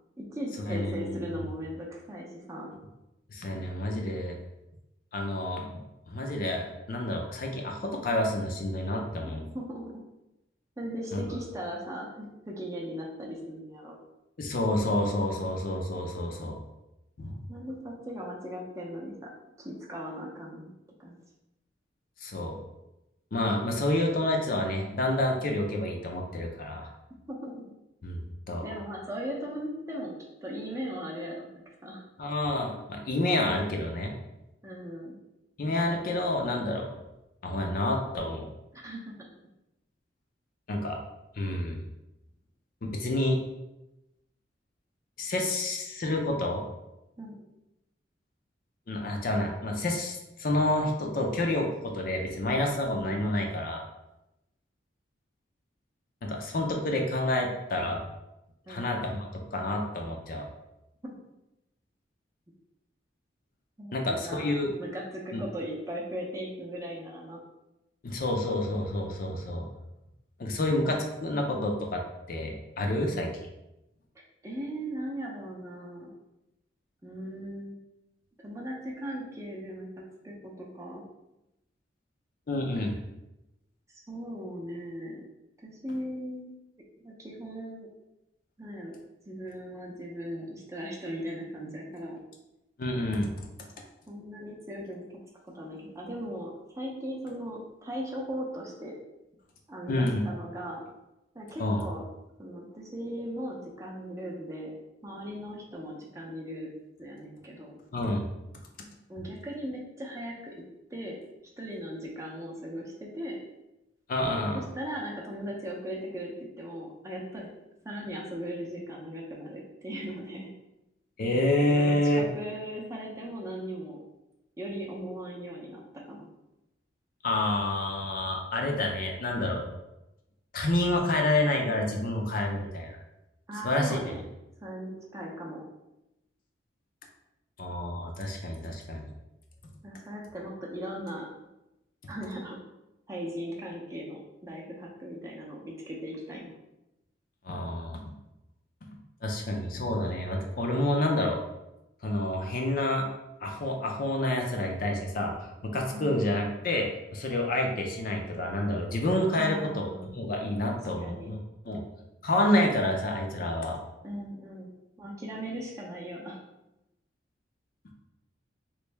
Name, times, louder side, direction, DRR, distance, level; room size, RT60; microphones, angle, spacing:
voice 1, 0.2-2.7 9.4-9.9 10.8-14.0 17.5-19.3 19.6-20.7 21.0-21.2 27.3-27.7 28.6-30.1 30.4-31.5 31.8-32.0 34.6-35.2 38.7-39.3 47.2-47.4 58.7-58.9 63.8-64.0 64.2-67.4 73.0-73.3 74.4-76.1 77.0-77.8 78.4-81.1 83.9-85.2 85.6-86.6 87.0-87.9 88.6-88.9 89.3-92.2 94.1-95.0 95.5-98.9 99.7-100.8 101.3-102.0 102.4-104.7 105.0-106.7 107.0-107.8 109.1-110.5 110.9-111.2 111.6-113.4 114.5-116.3 116.6-117.5 117.8-120.5 121.6-124.0 124.6-125.8 126.1-126.3 133.5-134.2 134.6-135.6 139.8-141.3 142.1-142.6 143.1-146.5 155.9-156.2 159.4-160.2 161.0-161.3 164.0-166.4, equal, 15° right, -2 dB, 0.5 m, -38 dB
voice 2, 0.7-1.4 3.3-4.3 5.1-5.6 6.1-9.4 11.1-11.2 14.4-16.6 17.2-17.4 22.2-22.6 23.3-26.9 28.0-28.2 28.5-28.6 32.2-34.1 35.6-36.9 37.4-38.5 40.7-41.0 41.4-41.8 42.8-43.4 45.2-46.6 48.9-53.8 56.2-58.0 58.7-60.5 63.9-64.7 65.3-65.4 68.0-69.7 70.4-72.0 72.3-73.3 82.5-82.9 92.8-93.3 99.9-100.2 101.6-101.8 107.9-108.2 114.1-114.6 121.2-122.2 127.2-129.7 130.5-133.0 133.6-134.1 137.6-139.1 147.4-148.0 149.2-151.4 152.0-153.1 153.4-159.8 160.1-161.4 161.7-161.8 162.2-163.8, left 1 dB, 50° left, 2 dB, 0.5 m, -29 dB
3.1 x 2.6 x 3.3 m, 0.93 s
head